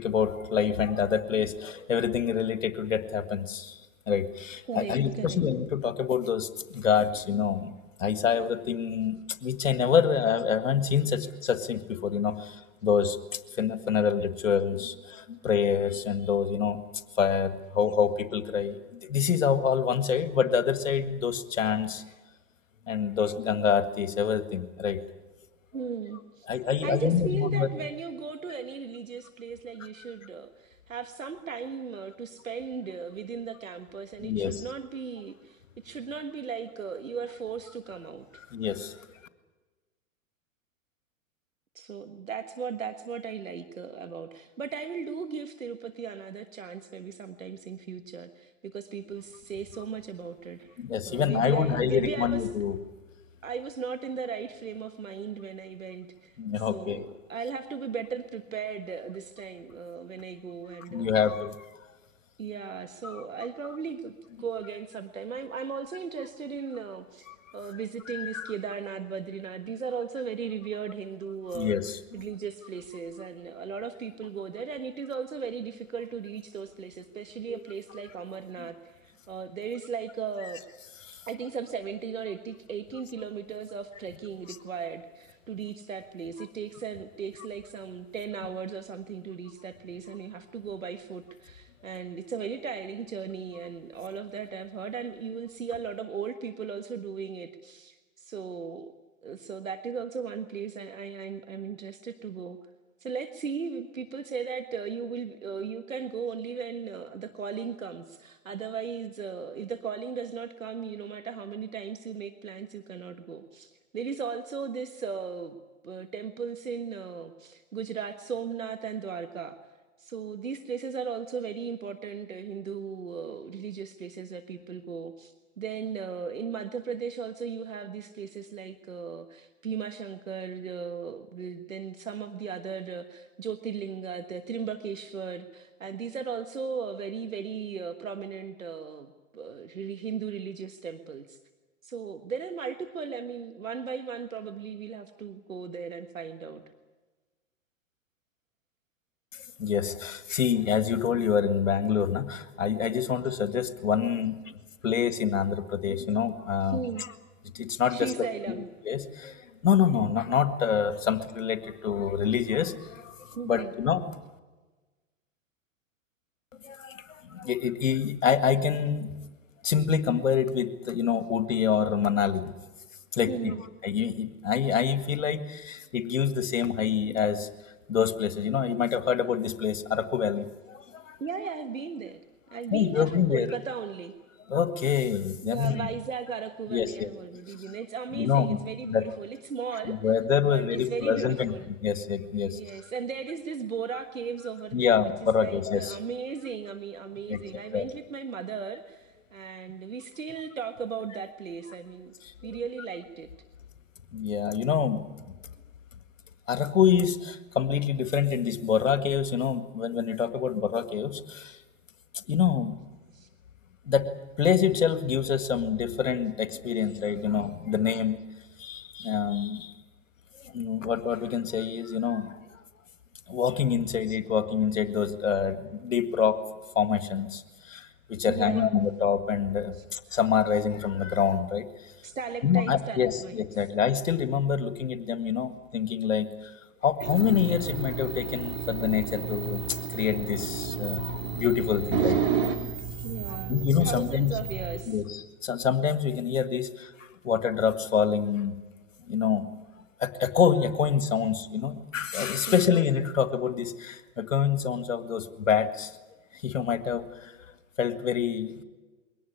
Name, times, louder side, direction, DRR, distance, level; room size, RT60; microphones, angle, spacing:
voice 1, 0.0-3.8 4.1-7.7 8.0-13.2 13.6-16.8 17.2-22.0 22.9-25.0 26.5-27.7 34.2-34.6 38.5-38.9 50.8-52.8 56.4-57.1 60.9-61.7 63.0-63.2 67.3-67.4 68.1-68.5 71.6-71.9 77.5-77.6 81.1-81.2 149.6-154.4 154.8-157.1 157.5-158.1 158.5-158.6 158.8-164.2 166.6-169.1 169.6-172.5 173.1-173.5 173.8-177.5 177.9-181.2 182.7-183.5 184.5-185.9 186.7-187.1 187.5-187.7 188.1-189.1 189.8-191.5 191.8-192.6 194.7-196.0 197.3-197.9 204.1-205.0 206.5-211.6 212.1-212.8 213.9-214.1 214.4-218.2 218.6-219.7 220.4-222.4 223.3-226.4 226.8-231.9 232.4-236.5 236.8-242.2 243.3-244.3 244.9-248.5 249.1-249.5 250.0-256.0 256.3-257.3 257.8-258.6, left 8 dB, 70° left, 12 dB, 2.0 m, -26 dB
voice 2, 4.7-5.4 25.7-38.4 41.7-52.4 53.4-61.1 62.4-67.3 67.5-71.8 72.1-80.6 81.1-98.9 99.2-102.6 103.0-115.6 115.8-119.6 120.0-141.4 141.8-146.6 156.7-157.0 157.9-158.7 163.3-163.7 173.3-173.6 181.2-182.2 182.5-184.2 185.4-190.0 190.4-191.7 192.4-195.1 195.4-202.1 202.4-203.3 213.1-213.3 228.3-228.8 229.7-229.8 232.0-233.7 242.0-242.1 243.0-245.0 252.5-252.6, right 6 dB, 80° right, 9 dB, 1.6 m, -37 dB
sound 1, 237.0-244.8, right 6 dB, 40° right, 3.2 m, -31 dB
23.0 x 18.0 x 9.8 m, 1.2 s
figure-of-eight pair, 105°, 39 cm